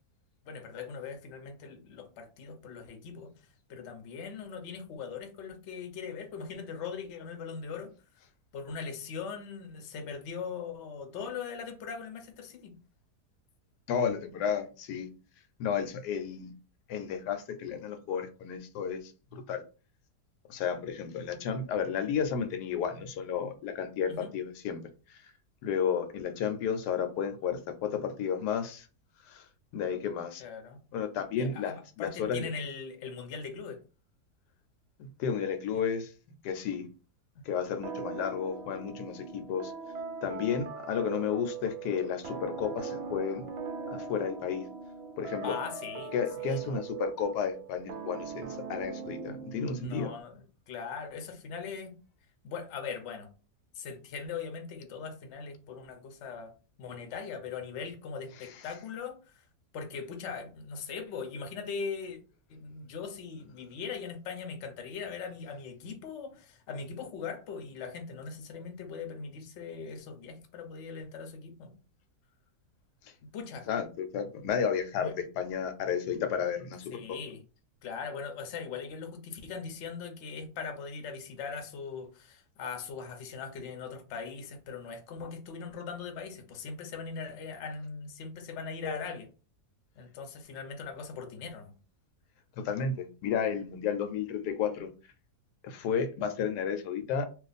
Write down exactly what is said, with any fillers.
Bueno, es verdad que uno ve finalmente los partidos por los equipos, pero también uno tiene jugadores con los que quiere ver. Pues imagínate Rodri que ganó el Balón de Oro por una lesión, se perdió todo lo de la temporada con el Manchester City. Toda la temporada, sí. No, el, el, el desgaste que le dan a los jugadores con esto es brutal. O sea, por ejemplo, la Champions, a ver, la Liga se ha mantenido igual, no solo la cantidad de Ujú. partidos de siempre. Luego, en la Champions ahora pueden jugar hasta cuatro partidos más. De ahí, ¿qué más? Claro. Bueno, Y también a- las, las aparte horas tienen de, el, el Mundial de Clubes. tiene Mundial de Clubes, que sí, que va a ser mucho más largo, juegan muchos más equipos. También, algo que no me gusta es que las Supercopas se jueguen afuera del país. Por ejemplo, Ah, sí, ¿qué, qué sí. hace una Supercopa de España jugándose en Arabia Saudita? No tiene un sentido. No, claro, eso al final es... Bueno, a ver, bueno, se entiende obviamente que todo al final es por una cosa monetaria, pero a nivel como de espectáculo, porque pucha, no sé, pues, imagínate, yo si viviera allá en España me encantaría ir a ver a mi, a mi equipo, a mi equipo jugar, pues, y la gente no necesariamente puede permitirse esos viajes para poder alentar a su equipo. Pucha. Exacto, exacto. Nadie va a viajar de España a Arabia Saudita para ver una Supercopa. Sí, claro, bueno, o sea, igual ellos lo justifican diciendo que es para poder ir a visitar a su, a sus aficionados que tienen en otros países, pero no es como que estuvieron rotando de países, pues siempre se van a ir a, eh, a- siempre se van a ir a Arabia. Entonces, finalmente una cosa por dinero, ¿no? Totalmente. Mira, el Mundial dos mil treinta y cuatro fue, va a ser en Arabia Saudita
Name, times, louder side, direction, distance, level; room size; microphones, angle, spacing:
voice 1, 0.4-3.3 3.7-7.9 8.5-12.7 24.1-24.3 30.4-30.8 31.3-33.8 35.7-35.8 45.4-46.1 46.4-46.8 49.8-51.9 52.4-53.3 53.7-56.5 56.8-59.3 59.7-62.2 62.5-71.7 73.2-73.7 75.0-75.1 76.9-77.4 77.8-89.3 90.0-91.7, left 5 dB, 55° left, 0.8 m, -40 dB
voice 2, 13.9-15.1 15.6-16.5 16.9-19.6 20.5-24.8 25.6-28.9 29.3-29.5 29.7-30.4 30.9-32.5 35.2-36.1 36.4-36.9 37.4-39.7 40.2-43.4 43.9-44.7 45.2-45.6 46.1-50.1 73.7-77.2 92.6-94.9 95.6-97.3, left 7 dB, 80° left, 1.2 m, -32 dB
sound 1, 37.8-50.2, right 5 dB, 70° right, 0.6 m, -41 dB
2.4 x 2.4 x 4.0 m
omnidirectional pair, 1.7 m